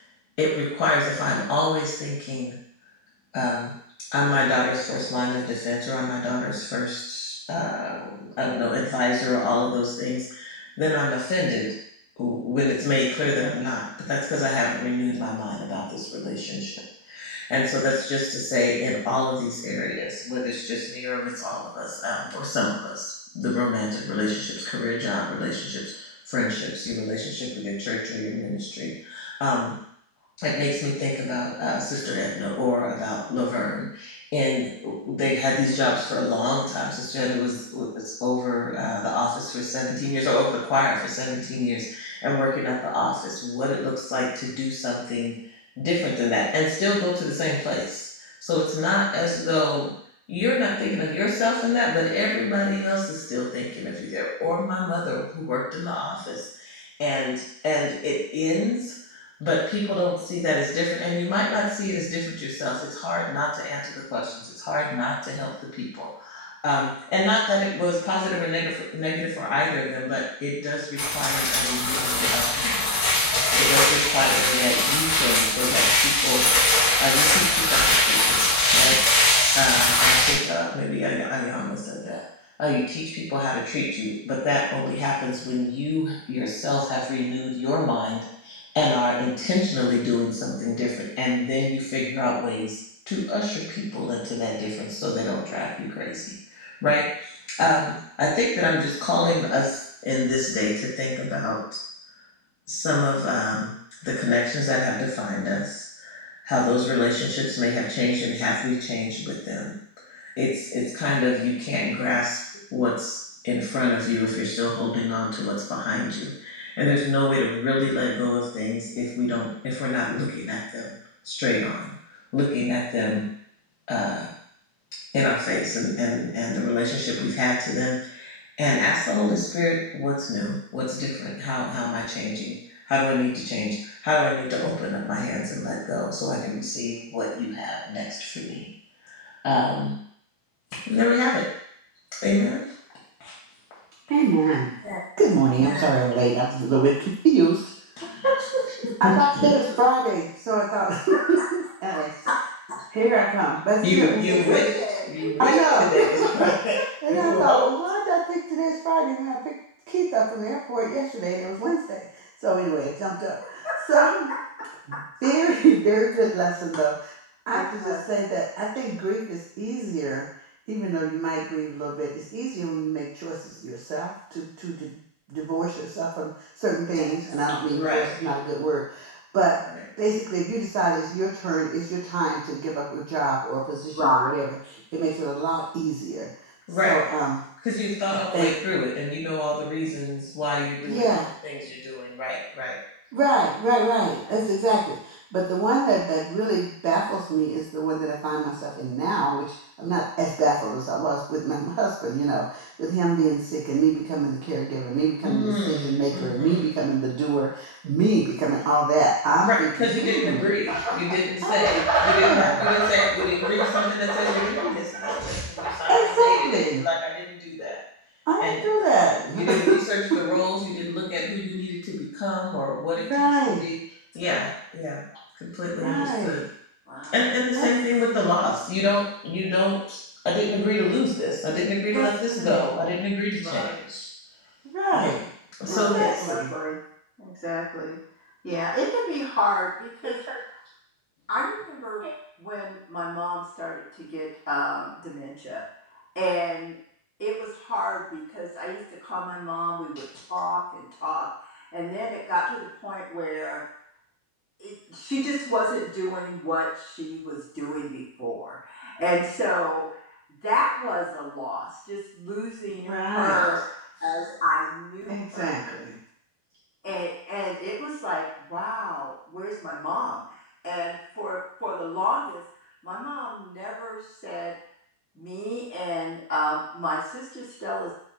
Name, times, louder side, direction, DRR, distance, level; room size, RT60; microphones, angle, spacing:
voice 1, 0.4-2.6 3.3-3.7 4.1-11.7 12.2-16.7 17.1-29.8 30.4-45.3 45.8-49.9 50.3-65.5 65.8-73.0 73.3-76.5 77.0-78.5 78.7-79.3 79.5-82.2 82.6-92.8 93.1-101.8 102.7-103.7 104.0-109.7 110.1-112.4 112.7-113.2 113.4-121.0 121.2-123.3 123.9-124.3 125.1-138.7 139.0-140.0 140.7-141.5 142.1-142.7 143.2-143.3 148.0-148.2 149.0-149.1 153.8-154.7 155.1-155.5 155.9-156.8 157.1-157.7 177.7-178.1 179.7-179.8 186.7-187.1 187.7-192.8 205.2-206.6 209.4-215.9 216.2-217.8 218.4-218.6 219.2-223.8 224.2-225.1 225.4-226.4 227.1-230.0 230.3-234.1 234.9-235.2 235.6-236.2, left 3 dB, 85° left, -8 dB, 2.9 m, -26 dB
sound 1, 71.0-80.3, left 1 dB, 70° left, 1.2 m, -20 dB
voice 2, 144.1-144.7 145.2-147.6 148.0-148.2 149.0-151.4 151.8-152.1 152.9-154.2 155.4-156.5 157.0-159.6 159.9-164.3 164.9-166.9 167.5-170.3 170.7-175.0 175.3-176.3 176.6-179.6 180.0-184.5 184.9-186.3 186.8-187.4 188.3-188.5 190.9-191.3 193.1-210.5 211.4-211.8 212.2-212.6 215.9-216.8 218.3-219.8 223.1-223.7 225.7-226.4 227.6-227.7 231.9-232.6 234.7-235.2 235.7-236.5 240.0-240.4 242.0-242.2 262.8-263.4 265.1-266.0, right 3 dB, 80° right, -5 dB, 1.6 m, -24 dB
voice 3, 145.6-145.9 148.2-148.9 151.1-151.5 152.7-152.8 154.2-156.8 157.1-157.2 163.6-164.0 167.5-168.0 176.9-177.0 183.9-184.3 194.2-194.4 212.9-213.0 224.2-224.5 226.9-227.1 233.4-233.8 235.7-235.9 236.2-236.8 237.2-238.0 238.4-240.2 241.3-242.0 242.4-245.6 246.1-246.8 247.2-250.0 250.3-253.6 254.6-260.0 260.4-265.7 266.8-268.2 268.5-270.2 270.6-272.4 272.8-274.5 275.1-277.9, left 1 dB, 10° left, -8 dB, 0.4 m, -29 dB
sound 2, 210.7-211.2 211.6-216.4, right 2 dB, 55° right, 0.4 m, -25 dB
6.1 x 2.0 x 3.9 m, 0.63 s
omnidirectional pair, 3.9 m